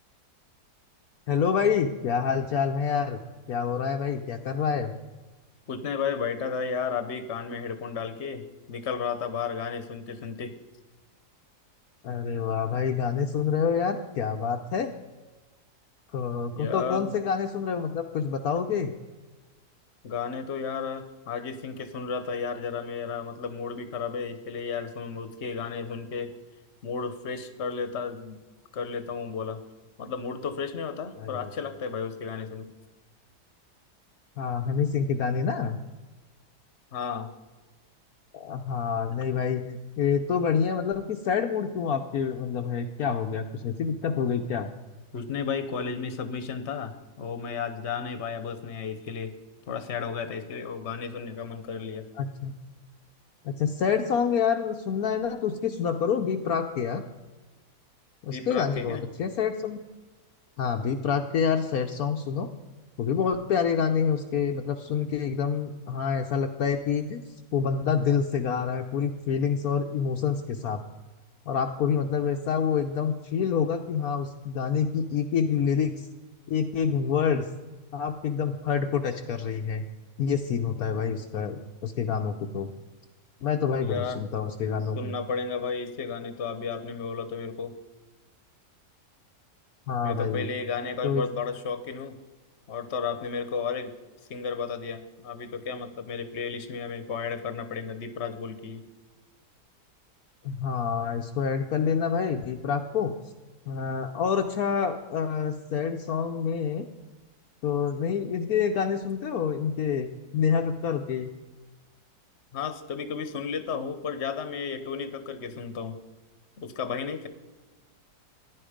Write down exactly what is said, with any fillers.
Hello भाई, क्या हाल चाल है यार। क्या हो रहा है भाई, क्या कर रहा है। कुछ नहीं भाई, बैठा था यार, अभी कान में हेडफोन डाल के निकल रहा था बाहर गाने सुनते सुनते। अरे वाह भाई, गाने सुन रहे हो यार, क्या बात है। तो, तो यार कौन से गाने सुन रहे हो, मतलब कुछ बताओगे। गाने तो यार अरिजीत सिंह के सुन रहा था यार, जरा मेरा मतलब मूड भी खराब है, इसके लिए यार सुन उसके गाने सुन के मूड फ्रेश कर लेता कर लेता हूँ बोला। मतलब मूड तो फ्रेश नहीं होता पर अरे अच्छे लगता है भाई उसके गाने सुन के। हाँ, हनी सिंह के गाने ना। हाँ। हाँ नहीं भाई, ये तो बढ़िया। मतलब कि सैड मूड क्यों आपके, मतलब है क्या हो गया, कुछ ऐसी दिक्कत हो गई क्या। कुछ नहीं भाई, कॉलेज में सबमिशन था और मैं आज जा नहीं पाया, बस नहीं आई, इसके लिए थोड़ा सैड हो गया था, इसके लिए वो गाने सुनने का मन कर लिया। अच्छा। अच्छा, सैड सॉन्ग यार सुनना है ना तो उसके सुना करो, बी प्राक के यार। बी उसके प्राक गाने के क्या? बहुत अच्छे हैं सैड सॉन्ग। हाँ, बी प्राक के यार सैड सॉन्ग सुनो। वो भी बहुत प्यारे गाने हैं उसके, मतलब सुन के एकदम। हाँ, ऐसा लगता है कि वो बंदा दिल से गा रहा है, पूरी फीलिंग्स और इमोशंस के साथ। और आपको भी मतलब ऐसा वो एकदम फील होगा कि हाँ, उस गाने की एक एक लिरिक्स, एक एक वर्ड्स आपके एकदम हार्ट को टच कर रही है। ये सीन होता है भाई उसका, उसके गानों को तो। मैं तो भाई बहुत यार सुनता हूँ उसके गानों को। सुनना पड़ेगा भाई इससे गाने, तो अभी आपने बोला तो मेरे को। हाँ मैं तो भाई। पहले ये गाने का तो बहुत बड़ा शौकीन हूँ, और तो और आपने मेरे को और एक सिंगर बता दिया। अभी तो क्या मतलब मेरे प्लेलिस्ट में मेरे को ऐड करना पड़ेगा दीपराज बोल की। हाँ, इसको ऐड कर लेना भाई, दीप राग को। अ, और अच्छा, सैड सॉन्ग में तो नहीं, इनके गाने सुनते हो इनके, नेहा कक्कर के। हाँ कभी कभी सुन लेता हूँ, पर ज़्यादा मैं ये टोनी कक्कर के सुनता हूँ। उसका भाई नहीं क्या?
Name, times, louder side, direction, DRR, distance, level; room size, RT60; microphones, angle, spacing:
voice 1, 1.3-3.2 3.5-4.9 12.0-14.9 16.1-18.9 31.2-31.5 34.4-35.8 38.3-44.7 52.2-52.5 53.4-57.0 58.2-59.8 60.6-62.5 63.0-67.2 67.5-70.8 71.5-75.9 76.5-77.4 77.9-79.8 80.2-82.7 83.4-85.1 89.9-90.5 91.0-91.2 100.4-103.1 103.7-106.9 107.6-110.1 110.3-111.3, left 6 dB, 65° left, 4 dB, 1.2 m, -27 dB
voice 2, 5.7-10.5 16.5-17.1 20.0-26.3 26.8-28.4 28.7-29.6 30.0-32.7 36.9-37.3 45.1-49.4 49.7-52.1 58.3-59.0 83.8-84.2 84.9-87.7 90.0-92.2 92.7-94.0 94.3-98.9 112.5-116.0 116.6-117.3, left 5 dB, 45° left, 10 dB, 1.3 m, -33 dB
15.5 x 10.5 x 5.1 m, 1.2 s
omnidirectional pair, 1.8 m